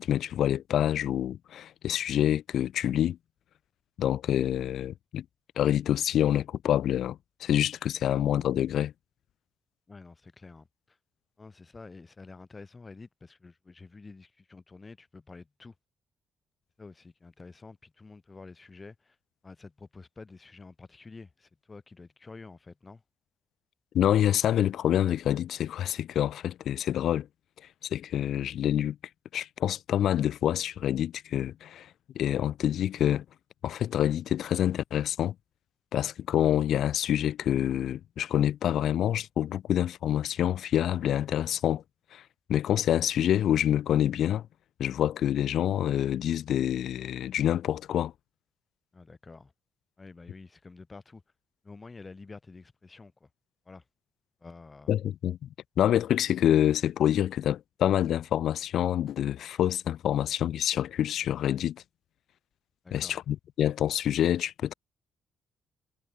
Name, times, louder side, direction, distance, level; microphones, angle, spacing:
voice 1, 0.0-3.2 4.0-5.2 5.6-8.9 23.9-27.3 27.8-29.0 29.3-31.9 32.2-33.2 33.6-35.3 35.9-41.8 42.1-42.2 42.5-44.4 44.8-48.1 54.9-55.5 55.8-61.8 62.9-64.7, left 11 dB, 70° left, 0.3 m, -27 dB
voice 2, 9.9-11.0 11.4-15.7 16.8-19.2 19.4-23.0 48.9-49.5 50.0-51.2 51.6-53.3 53.6-53.8 54.4-54.9 62.8-63.2, left 3 dB, 25° left, 2.5 m, -49 dB
cardioid pair, 90°, 0 cm